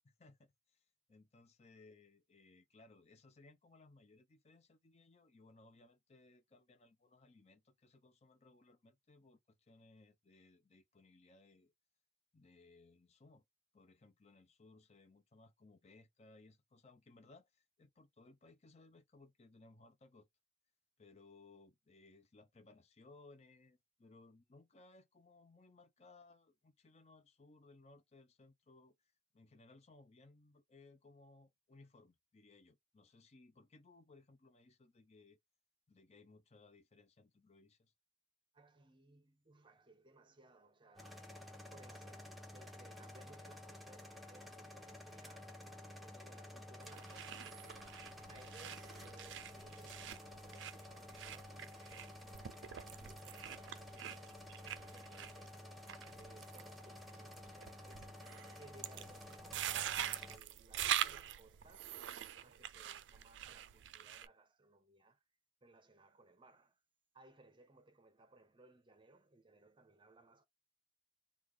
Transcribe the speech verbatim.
Entonces, eh, claro, esas serían como las mayores diferencias, diría yo. Y bueno, obviamente cambian algunos alimentos que se consumen regularmente por cuestiones de, de disponibilidad de, de insumos. Por ejemplo, en el sur se ve mucho más como pesca y esas cosas, aunque en verdad es por todo el país que se ve pesca porque tenemos harta costa. Pero eh, las preparaciones, pero nunca es como muy marcada un chileno del sur, del norte, del centro. En general somos bien eh, como uniformes, diría yo. No sé si, ¿por qué tú, por ejemplo, me dices de que, de que hay mucha diferencia entre provincias? Aquí, uf, aquí es demasiado, o sea, por ejemplo, lo que cambia mucho es el orden público. El orden público es distinto. Hay veces que eh, conozco personas que regularmente en la zona de la costa son personas que se dedican más a la cultura de la gastronomía relacionada con el mar. A diferencia de como te comentaba, por ejemplo, el llanero, el llanero también habla más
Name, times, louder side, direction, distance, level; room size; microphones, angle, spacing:
voice 1, 0.0-11.7 12.3-13.4 13.7-20.3 21.0-35.4 35.9-37.9 59.0-59.2, left 3 dB, 35° left, 0.5 m, -63 dB
voice 2, 38.5-41.4 41.7-45.7 46.0-47.7 48.2-55.8 56.1-65.2 65.6-66.8 67.1-70.4, right 2 dB, 25° right, 0.7 m, -64 dB
sound 1, 41.0-60.4, left 1 dB, ahead, 0.8 m, -52 dB
sound 2, 46.8-64.3, right 11 dB, 80° right, 0.4 m, -44 dB
3.3 x 2.3 x 3.5 m
head